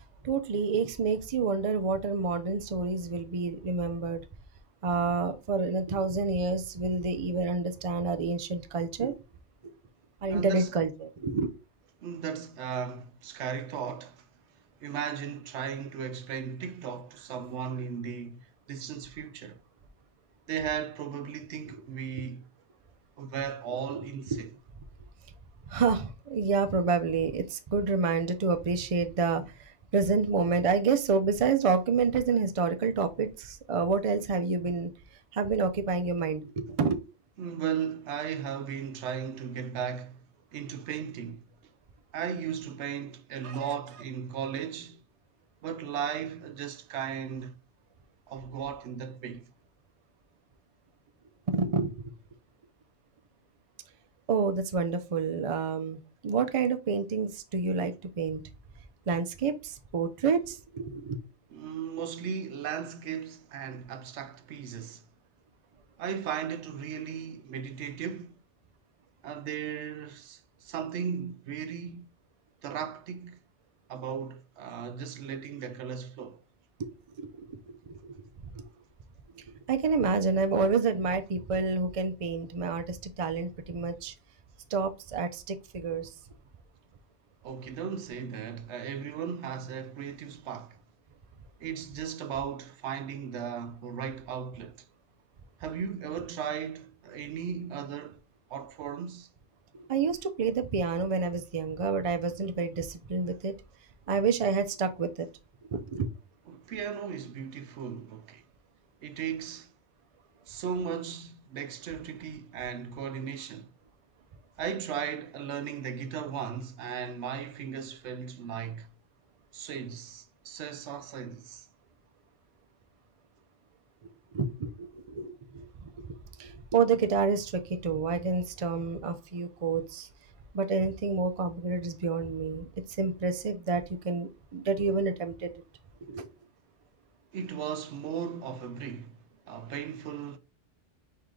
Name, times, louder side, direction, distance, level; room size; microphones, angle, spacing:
voice 1, 0.2-4.2 4.8-9.1 10.2-11.5 21.7-21.8 24.3-24.4 25.7-29.4 29.9-34.9 35.3-37.0 43.4-43.6 51.5-52.1 54.3-58.4 59.1-61.2 76.8-76.9 77.2-78.6 79.3-84.1 84.7-86.1 99.7-103.5 104.1-105.3 105.7-106.1 124.3-125.7 126.0-130.1 130.5-132.7 133.0-135.5 136.1-136.3, right 4 dB, 45° right, 0.4 m, -29 dB
voice 2, 10.3-10.8 12.0-14.3 14.8-19.6 20.5-22.4 23.2-24.5 37.4-40.2 40.5-41.5 42.1-45.0 45.6-47.6 48.3-49.5 61.5-65.0 66.0-68.4 69.2-72.1 72.6-73.4 73.9-76.4 87.4-90.8 91.6-94.9 95.6-98.2 98.5-99.3 106.5-108.4 109.0-109.7 110.5-113.7 114.6-118.9 119.5-121.7 137.3-140.4, right 8 dB, 75° right, 0.9 m, -36 dB
4.7 x 2.8 x 3.7 m
omnidirectional pair, 1.2 m